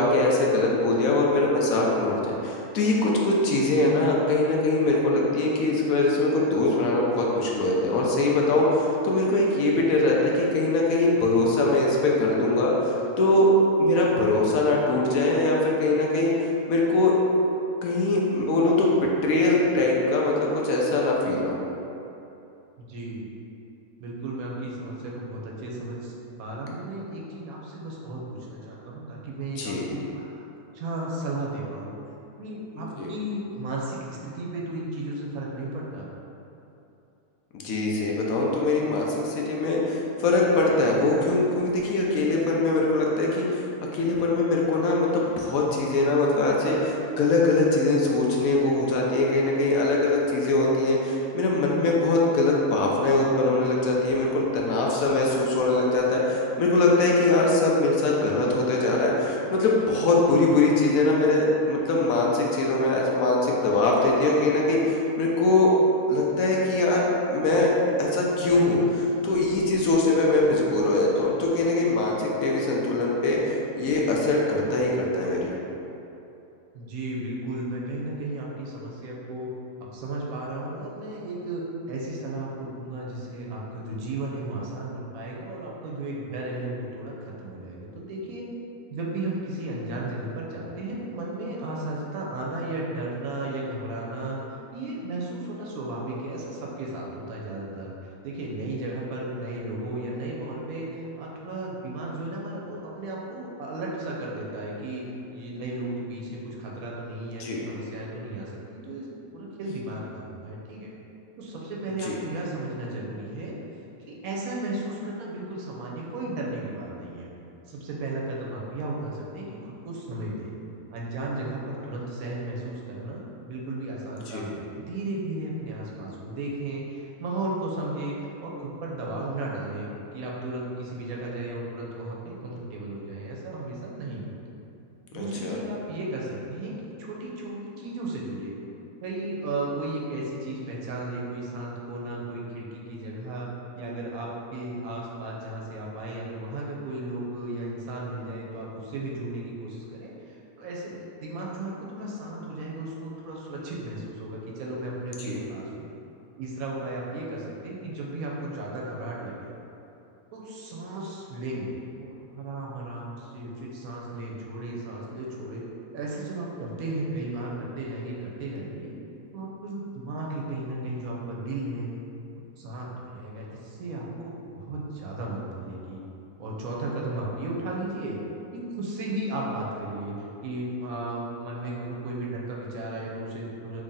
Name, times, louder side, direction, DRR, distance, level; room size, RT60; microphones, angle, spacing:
voice 1, 0.0-13.5 13.8-16.3 16.7-17.1 17.8-18.9 19.2-21.6 29.6-29.8 32.8-33.1 37.5-43.6 43.9-65.7 66.1-67.0 67.3-67.7 68.0-75.5 107.4-107.6 112.0-112.1 124.3-124.5 135.1-135.6 155.2-155.4, left 2 dB, 75° left, -2 dB, 1.0 m, -22 dB
voice 2, 22.8-23.3 24.0-26.1 26.4-30.5 30.7-31.9 32.4-36.1 76.7-79.5 79.9-88.5 88.9-94.4 94.7-97.9 98.2-109.1 109.3-110.9 111.4-113.5 114.1-117.3 117.7-120.5 120.9-134.4 135.1-136.7 137.0-138.5 139.0-143.5 143.8-155.9 156.4-159.5 160.3-161.7 162.0-165.6 165.9-168.9 169.3-171.9 172.6-176.0 176.4-178.2 178.5-183.8, right 2 dB, 75° right, -3 dB, 1.0 m, -34 dB
3.1 x 2.7 x 3.7 m, 2.8 s
omnidirectional pair, 1.6 m